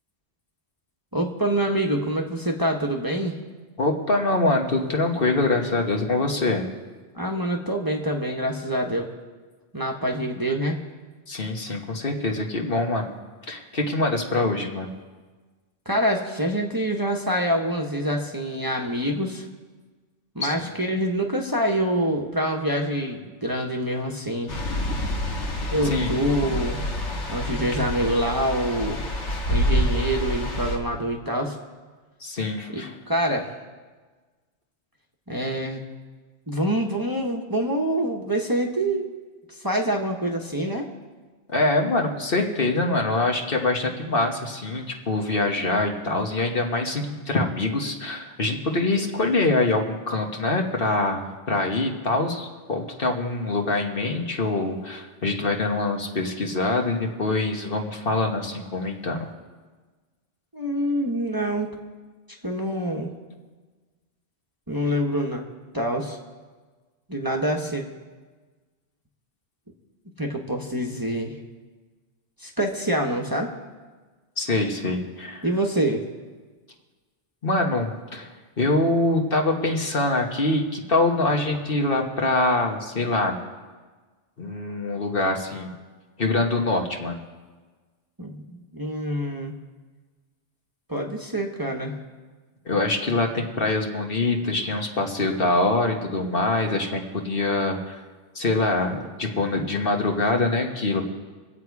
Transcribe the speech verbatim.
Opa, meu amigo, como é que você tá? Tudo bem? Opa, meu mano, tudo tranquilo, graças a Deus com você. Ah, mano, eu tô bem também, graças a Deus. Na paz de Deus, né? Sim, sim, com certeza. Que bom, mano. O que que mandas pra hoje, mano? Cara, a gente já saiu algumas vezes assim, amigos, mas que a gente nunca saiu pra uma viagem grande mesmo assim. Eu, Sim, tu, nossos dois amigos lá, o, o engenheiro e o programador e tal. sim. E, cara, é, vamos, vamos, vamos ver se a gente faz alguma coisa assim, né? É, mano, com certeza, mano. Eu acho que é bastante massa, assim, tipo, viajar e tal. E ainda mais entre amigos. A gente poderia escolher aí algum canto, né, pra, pra ir e tal. Ou tu tem algum lugar em mente? Ou a gente vai dando umas pesquisadas e depois vamos falando assim, comentando. Hum, não, acho que eu não, não lembro não, tal, de nada assim, como é que eu posso dizer, especial não, sabe? Sei, sei. E você? Mano, eu tava pensando aqui, que tal a gente ir lá pra, sei lá, um lugar assim, Rio Grande do Norte, mano. Hum, pode ser, cara. Eu acho que lá tem praias bonitas, tem uns passeios da hora e tudo mais. Acho que a gente podia, sei lá, tipo de madrugada, né? Que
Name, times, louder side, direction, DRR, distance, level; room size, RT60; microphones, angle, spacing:
voice 1, 1.1-3.4 7.1-9.1 9.7-10.8 15.8-19.4 20.3-24.5 25.7-26.8 27.3-29.0 29.5-31.6 32.7-33.5 35.3-35.8 36.5-39.1 39.6-40.9 60.5-61.7 62.4-63.1 64.7-65.4 65.7-66.2 67.1-67.8 70.2-71.3 72.4-73.5 75.4-76.0 88.2-89.5 90.9-91.9, equal, 20° right, 0 dB, 1.1 m, -26 dB
voice 2, 3.8-6.6 11.3-13.1 13.4-14.9 20.4-20.7 25.9-26.1 32.2-32.9 41.5-59.3 74.4-75.5 77.4-78.3 78.6-83.4 84.4-85.7 86.2-87.2 92.6-98.0 98.3-101.0, left 2 dB, 55° left, 2 dB, 1.5 m, -24 dB
sound 1, 24.5-30.8, left 1 dB, 90° left, 2.0 m, -27 dB
24.5 x 8.2 x 4.8 m, 1.3 s
omnidirectional pair, 1.2 m